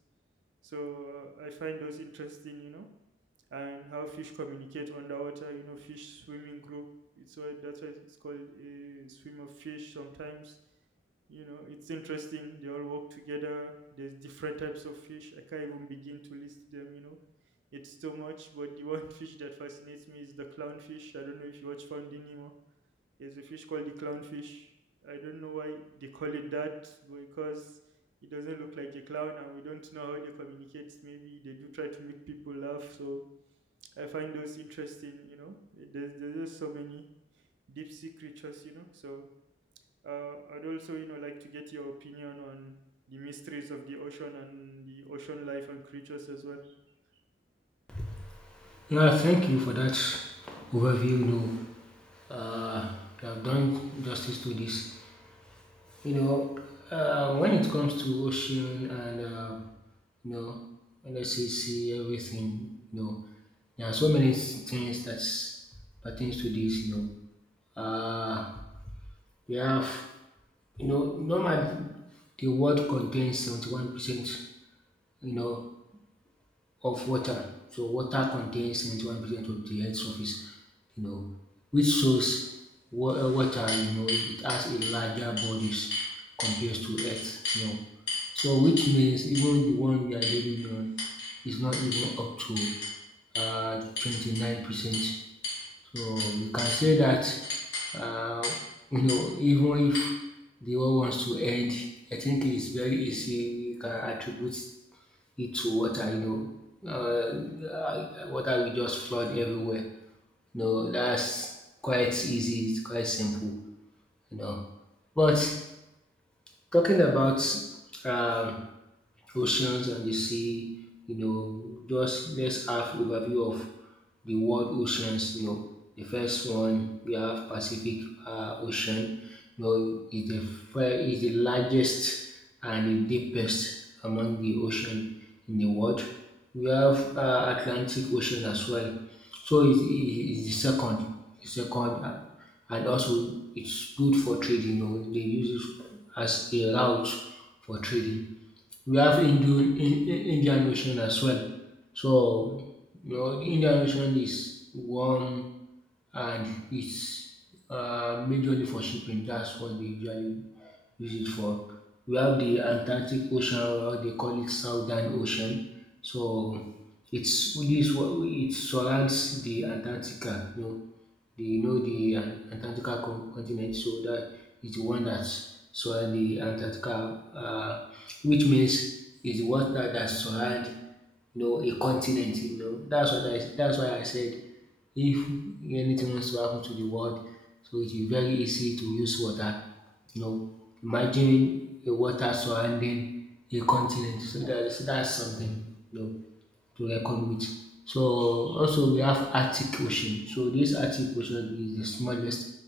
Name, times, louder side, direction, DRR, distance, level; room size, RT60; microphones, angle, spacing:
voice 1, 0.6-2.9 3.5-6.9 7.2-10.5 11.3-17.2 17.7-22.5 23.2-24.7 25.0-27.7 28.2-33.2 34.0-37.0 37.7-39.3 40.0-42.8 43.1-46.6, right 3 dB, 80° right, 7 dB, 0.4 m, -41 dB
voice 2, 48.9-51.8 52.3-55.1 56.0-59.7 60.2-60.7 61.0-63.3 63.8-65.6 66.0-67.2 67.8-68.6 69.5-70.1 70.8-72.0 72.4-74.5 75.2-75.6 76.8-80.5 81.0-81.3 81.7-82.5 82.9-86.0 86.4-87.9 88.3-91.0 91.4-92.8 93.3-95.2 95.9-97.5 97.9-98.6 98.9-100.3 100.6-104.7 105.4-106.5 106.8-109.9 110.5-111.5 111.8-113.6 114.3-114.6 115.2-115.7 116.7-118.7 119.3-123.7 124.2-125.7 126.0-132.3 132.6-135.1 135.5-136.1 136.5-139.0 139.3-142.2 142.7-148.4 148.9-151.6 152.0-152.6 153.0-155.5 156.1-157.3 157.7-160.7 161.0-161.7 162.1-165.7 166.0-166.7 167.1-170.8 171.4-174.3 174.6-175.5 175.7-179.0 179.2-180.8 181.3-184.4 185.0-187.2 187.7-189.6 190.1-190.5 190.8-193.2 193.5-196.2 196.8-202.5, left 1 dB, 5° left, 1 dB, 0.4 m, -29 dB
sound 1, 82.5-82.6 83.1-85.0 85.4-86.1 86.4-86.6 87.0-87.6 88.1-89.0 89.3-89.6 90.2-90.7 91.0-91.3 91.7-92.1 92.6-92.9 93.3-93.5 94.0-94.5 94.9-95.1 95.4-95.7 96.0-96.8 97.4-97.9 98.4-98.7 99.1-99.2 99.9-100.0, left 2 dB, 85° left, 1.5 m, -32 dB
3.2 x 2.7 x 4.4 m, 0.90 s
head